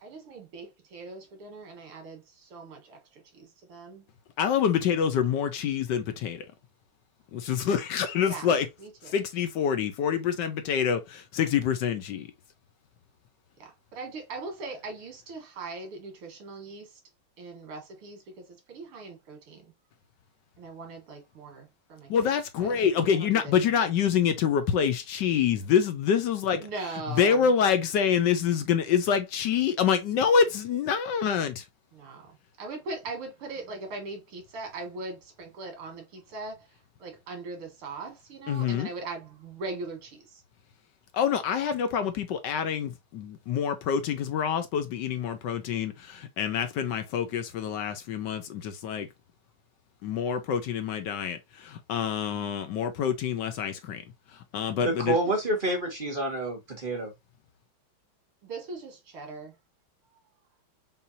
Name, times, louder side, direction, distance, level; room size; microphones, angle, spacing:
voice 1, 0.0-4.1 8.2-8.5 8.8-9.1 13.6-17.0 17.4-19.7 20.6-22.3 22.6-22.7 23.1-23.9 26.6-27.5 31.9-36.7 37.0-40.4 58.4-59.6, right 3 dB, 90° right, 2.4 m, -40 dB
voice 2, 4.4-6.5 7.3-8.7 9.0-12.3 22.1-26.7 27.2-31.6 38.5-38.9 41.1-49.1 50.0-54.0 54.5-55.2, left 7 dB, 70° left, 1.1 m, -26 dB
voice 3, 54.8-57.1, right 2 dB, 30° right, 1.2 m, -28 dB
5.6 x 2.7 x 2.6 m
omnidirectional pair, 2.3 m